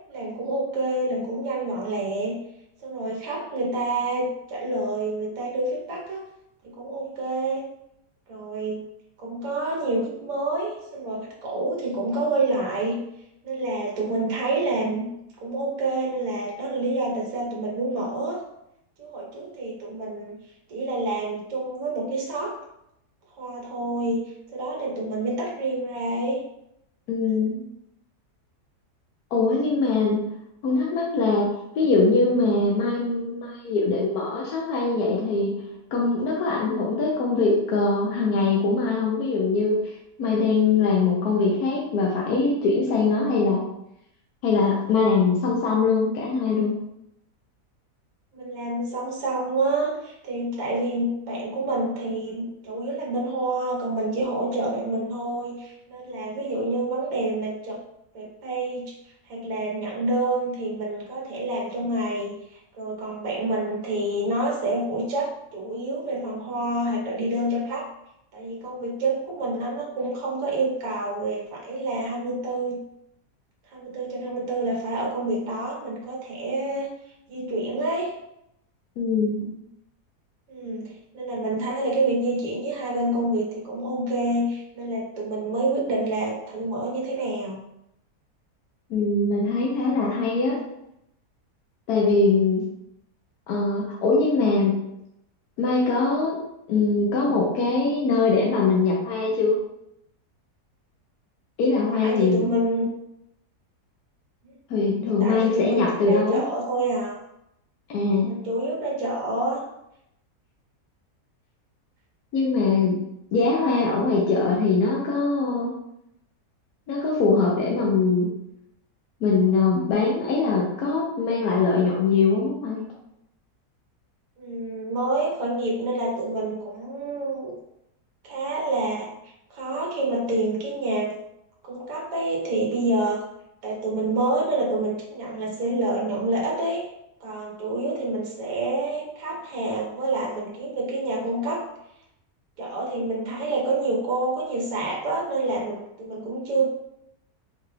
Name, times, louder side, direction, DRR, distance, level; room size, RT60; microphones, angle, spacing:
voice 1, 0.1-2.4 2.8-6.2 6.6-7.6 8.3-8.8 9.2-13.0 13.4-15.1 15.4-18.4 19.0-20.4 20.7-22.6 23.4-26.4 48.3-57.8 58.1-58.9 59.3-67.8 68.3-72.8 73.7-76.9 77.3-78.1 80.5-87.6 101.9-102.9 105.0-107.2 108.3-109.6 124.4-127.6 128.2-129.1 129.5-131.1 131.7-133.2 133.6-136.8 137.2-141.7 142.6-146.6, right 2 dB, 65° right, -3 dB, 1.3 m, -28 dB
voice 2, 27.1-27.6 29.3-30.3 30.6-31.5 31.8-35.6 35.9-39.9 40.2-43.7 44.4-46.8 79.0-79.5 88.9-90.6 91.9-92.7 93.5-94.8 95.6-96.4 96.7-99.6 101.6-102.6 104.7-106.5 107.9-108.3 112.3-113.0 113.3-115.7 116.9-118.3 119.2-122.9, left 4 dB, 70° left, -2 dB, 1.1 m, -22 dB
4.6 x 2.3 x 3.2 m, 0.81 s
omnidirectional pair, 1.7 m